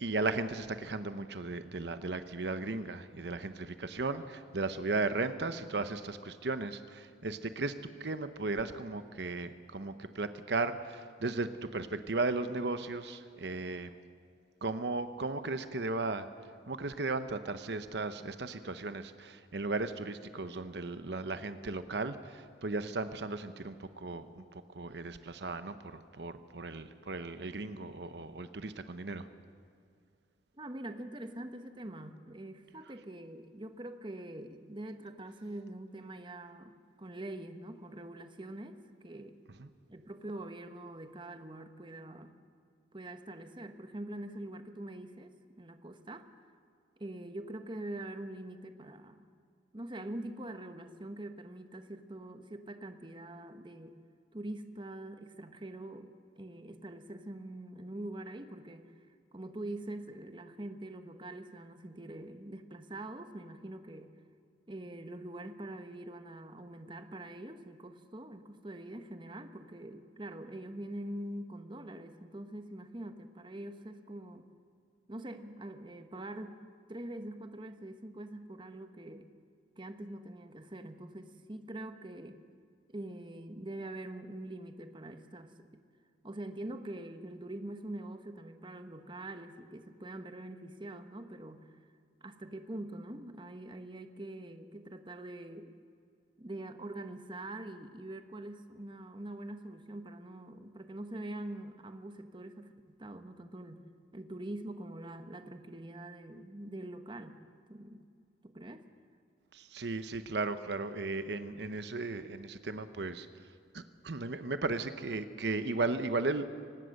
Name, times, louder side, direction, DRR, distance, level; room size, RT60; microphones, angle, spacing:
voice 1, 0.0-7.7 8.0-13.9 14.6-16.3 16.7-24.4 24.7-29.3 39.6-39.7 109.5-113.3 113.7-116.4, right 3 dB, 70° right, 11 dB, 0.9 m, -36 dB
voice 2, 30.5-39.4 39.9-42.3 42.9-46.3 47.0-49.3 49.7-53.9 54.3-58.9 59.3-64.1 64.7-74.5 75.1-76.6 76.9-79.3 79.8-82.4 82.9-85.7 86.2-91.8 92.2-95.7 96.4-103.9 104.1-107.4 107.7-108.0 108.4-108.8, right 1 dB, 25° right, 8 dB, 1.1 m, -44 dB
24.0 x 19.0 x 6.6 m, 2.3 s
head